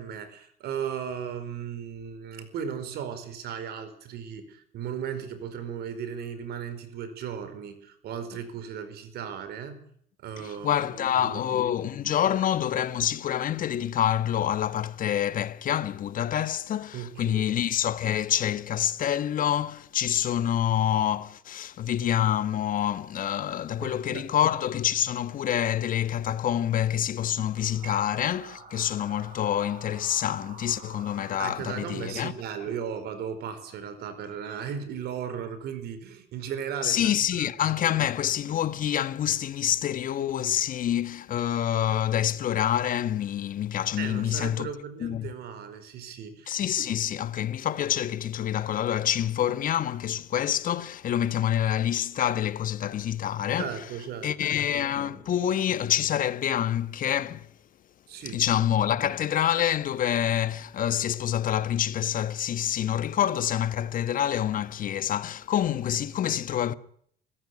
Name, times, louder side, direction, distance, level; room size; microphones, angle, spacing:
voice 1, 0.0-9.8 10.2-11.6 16.9-17.5 23.8-24.3 27.8-28.0 31.4-37.5 37.9-38.0 44.0-46.5 53.6-54.3 54.9-55.3 58.1-58.4, right 8 dB, 75° right, 4.7 m, -36 dB
voice 2, 10.4-32.3 36.8-44.7 45.0-45.3 46.5-53.7 54.2-57.5 58.3-66.7, left 10 dB, 55° left, 1.3 m, -27 dB
sound 1, 27.3-32.4, right 3 dB, 50° right, 6.5 m, -49 dB
24.0 x 16.0 x 9.7 m
cardioid pair, 110°, 17 cm